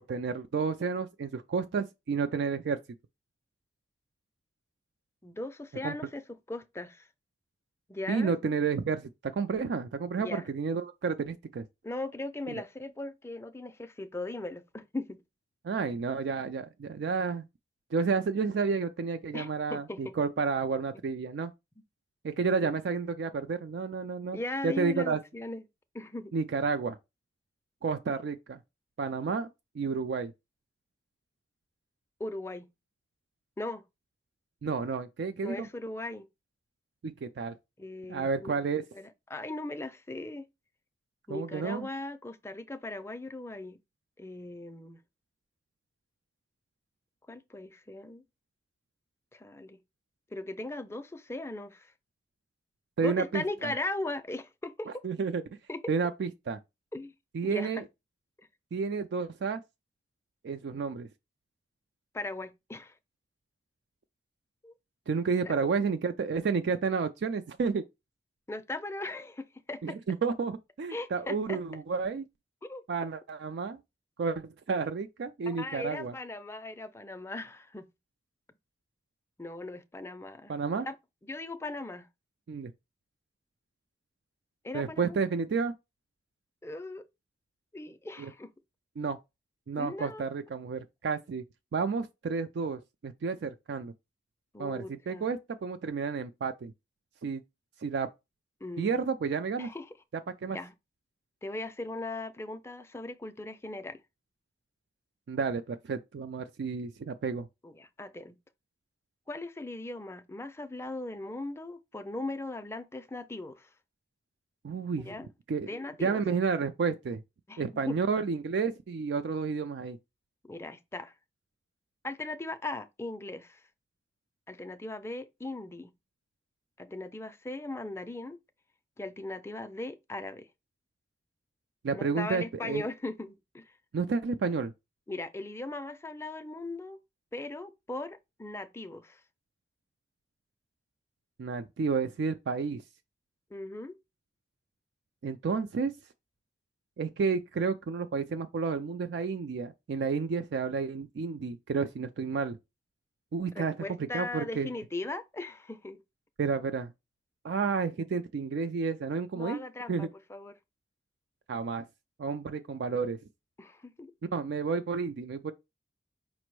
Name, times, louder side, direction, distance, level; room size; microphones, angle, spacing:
voice 1, 0.0-2.8 5.8-6.0 8.1-11.6 15.6-17.5 17.9-21.5 22.2-25.2 26.3-27.0 27.8-28.6 29.0-29.5 29.7-30.3 34.6-35.7 37.0-37.5 38.1-38.8 41.3-41.9 53.0-53.7 55.0-55.4 55.9-56.6 57.3-57.8 58.7-59.6 60.4-61.1 65.1-67.8 69.8-72.3 72.9-73.8 74.2-76.1 80.5-80.9 82.5-82.7 84.7-85.7 88.2-88.3 89.0-89.2 89.7-91.4 91.7-93.9 94.6-96.7 97.2-97.4 97.8-98.1 98.8-99.7 100.4-100.6 105.3-107.5 114.6-115.1 115.5-115.7 116.0-117.2 117.6-120.0 131.8-132.8 133.9-134.7 141.4-142.8 145.2-145.9 147.0-152.6 153.3-153.7 154.1-154.7 156.4-156.9 157.4-159.6 159.9-160.1 161.5-161.9 162.2-163.2 164.3-165.5, right 5 dB, 70° right, 0.4 m, -31 dB
voice 2, 5.2-7.1 7.9-8.4 10.2-10.5 11.8-15.2 19.3-20.1 20.9-21.0 24.3-25.6 25.9-26.3 32.2-32.7 33.6-33.8 35.4-36.3 37.8-38.6 38.9-40.5 41.3-43.8 44.2-45.0 47.3-48.2 49.3-49.8 50.3-51.9 53.0-55.0 55.7-55.8 56.9-57.1 57.4-57.8 62.1-62.9 64.6-64.7 65.4-65.7 68.5-70.0 70.9-71.6 72.6-72.8 75.5-77.9 79.4-80.5 80.8-80.9 81.3-82.1 84.6-85.2 86.6-87.0 87.7-88.5 89.7-90.2 94.5-95.3 98.6-98.9 99.6-99.9 100.4-100.7 101.4-104.0 107.6-108.4 109.3-113.7 115.1-115.3 115.7-116.4 117.5-118.0 120.4-121.1 122.0-123.6 124.5-125.9 126.8-128.4 129.0-130.5 131.9-133.7 135.1-137.0 137.3-139.2 143.5-144.0 153.5-156.0 159.3-160.5 163.6-164.1, left 2 dB, 15° left, 0.4 m, -38 dB
5.1 x 2.1 x 4.5 m
head